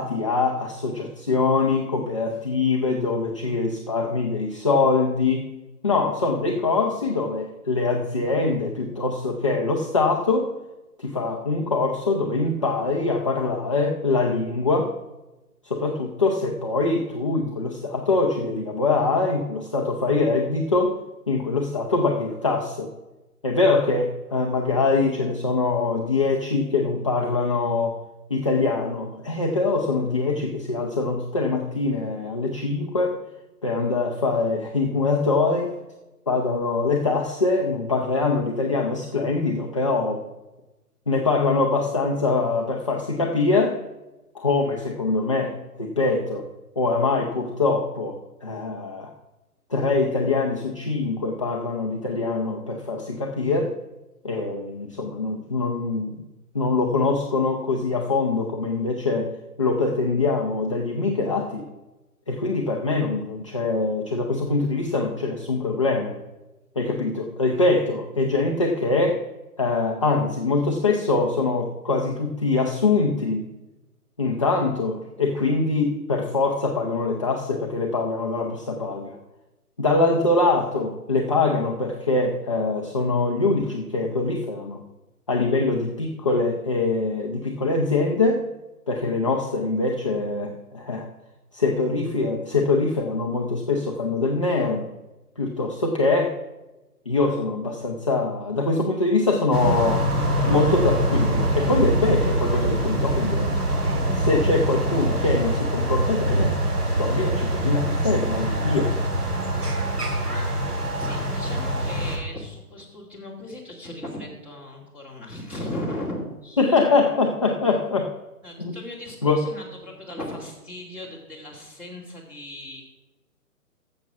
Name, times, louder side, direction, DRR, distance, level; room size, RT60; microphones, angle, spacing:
voice 1, 0.0-5.5 5.8-10.5 11.0-14.9 15.6-21.0 21.3-22.9 23.4-28.0 28.3-33.2 33.6-35.7 36.3-40.2 41.1-43.8 44.3-46.5 46.8-49.1 49.7-53.7 54.2-56.2 56.5-59.3 59.6-61.7 62.3-66.2 66.8-69.2 69.6-73.5 74.2-79.2 79.8-84.8 85.3-88.4 88.9-91.1 91.5-94.9 95.4-96.3 97.1-100.1 100.5-103.6 104.1-106.7 107.0-108.9 116.6-118.1 118.6-118.8 119.2-119.5, left 3 dB, 20° left, 1 dB, 0.5 m, -23 dB
sound 1, 99.5-112.2, right 1 dB, 75° right, 3.6 m, -24 dB
voice 2, 111.0-116.7 118.4-122.8, left 1 dB, 5° right, -5 dB, 2.3 m, -37 dB
11.0 x 7.4 x 6.0 m, 1.0 s
figure-of-eight pair, 140°, 47 cm